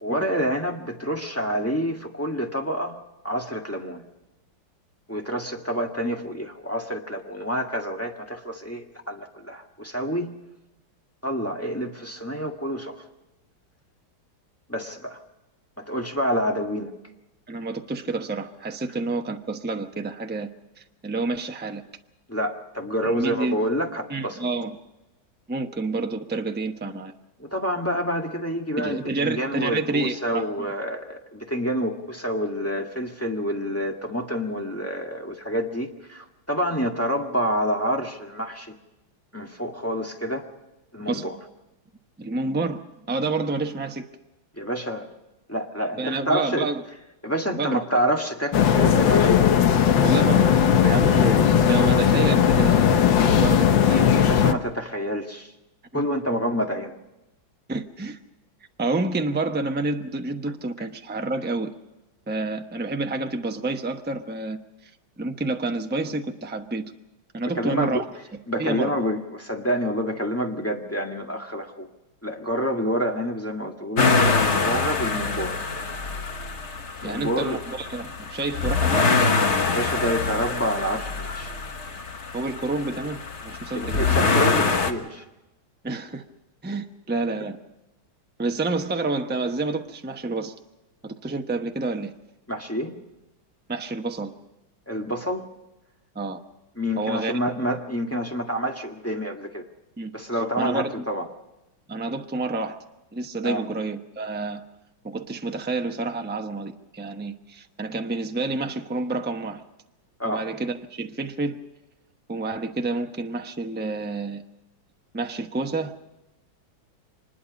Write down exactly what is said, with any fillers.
ورق العنب بترش عليه في كل طبقة عصرة ليمون، ويترص الطبقة التانية فوقيها وعصرة ليمون، وهكذا لغاية ما تخلص ايه الحلة كلها. وسوي، طلع اقلب في الصينية وكله سخن. بس بقى ما تقولش بقى على عدوينك. انا ما دقتوش كده بصراحه، حسيت ان هو كان تصلجه كده حاجه، اللي هو ماشي حالك. لا طب جربه زي ما ميدي. بقول لك مم، هتتبسط. اه ممكن برضو بالدرجه دي ينفع معايا. وطبعا بقى بعد كده يجي بقى تج- تجرد البتنجان تجرد ريقي والكوسة بصراحه. والبتنجان والكوسة والفلفل والطماطم وال- والحاجات دي. طبعا يتربع على عرش المحشي من فوق خالص كده بص، الممبار. الممبار اه ده برضو ماليش معاه سكه. يا باشا، لا لا انت ما انا بتعرفش. بقى بقى يا باشا انت ما بقرف طبعا. بتعرفش تاكل حاجة. لا، يا عم لو ما تخيل كده ما تتخيلش. كل وانت مغمض عينك. او ممكن برضه انا لما جيت جيت دكتور ما كانش حراج قوي، فانا بحب الحاجه بتبقى سبايس اكتر، ف ممكن لو كان سبايسي كنت حبيته. انا دكتور بكلمك مره ب... واحده بصراحة. هي بكلمك مره. ب... صدقني والله بكلمك بجد يعني من اخ لاخوه. لا جرب الورق عنب زي ما قلت لك، جرب الممبار. يعني انت الممبار الموضوع شايفه رقم واحد ولا؟ يا باشا ده يتربى على عرش المحشي. هو الكرنب كمان مش مصدق. الكرنب يا باشا. لا لا لا، بس انا مستغرب انت ازاي ما دقتش محشي البصل. ما دقتوش انت قبل كده ولا ايه؟ محشي ايه؟ محشي البصل. البصل. اه يمكن هو عشان ما... غريب. ما... يمكن عشان ما اتعملش قدامي قبل كده. مم. بس لو ما انا اتعمل هاكله برضه طبعا. انا دقته مره واحده لسه دايقه اه. قريب، ف ما كنتش متخيل بصراحه العظمه دي يعني. انا كان بالنسبه لي محشي الكرنب رقم واحد، وبعد اه. كده محشي الفلفل، وبعد كده ممكن محشي ال- محشي الكوسه،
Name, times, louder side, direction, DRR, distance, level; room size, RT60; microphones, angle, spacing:
voice 1, 0.0-3.0 3.2-4.0 5.1-10.4 11.2-13.0 14.7-15.2 15.8-16.9 22.3-24.4 27.4-38.7 39.3-40.5 40.9-41.4 44.5-45.1 45.5-46.7 47.2-49.4 54.2-55.5 55.9-56.9 67.4-68.0 68.5-71.9 72.2-75.7 77.0-77.6 79.7-81.5 83.7-85.2 92.5-93.0 94.9-95.5 96.8-99.7 100.1-101.3 103.4-103.6 110.2-110.4, equal, 5° left, 1 dB, 1.6 m, -28 dB
voice 2, 17.5-20.5 21.0-21.8 23.0-23.6 24.1-24.8 25.5-27.1 28.8-30.7 41.1-41.3 42.2-44.1 46.0-46.8 47.5-47.8 50.0-54.4 55.9-56.0 57.7-58.2 58.8-61.7 62.3-64.6 65.2-66.8 67.3-68.0 68.6-69.0 77.0-79.2 82.3-84.3 85.8-86.2 86.6-87.6 88.4-90.5 91.0-92.1 93.7-94.3 96.1-96.4 97.0-97.3 100.0-100.1 100.6-101.1 101.9-102.8 103.1-104.7 105.0-109.6 110.2-111.6 112.3-114.4 115.1-116.0, right 3 dB, 10° right, 5 dB, 0.4 m, -29 dB
sound 1, 48.5-54.5, left 8 dB, 70° left, 1.6 m, -18 dB
sound 2, 74.0-84.9, left 4 dB, 40° left, 1.4 m, -24 dB
24.5 x 20.5 x 5.3 m, 0.99 s
omnidirectional pair, 2.3 m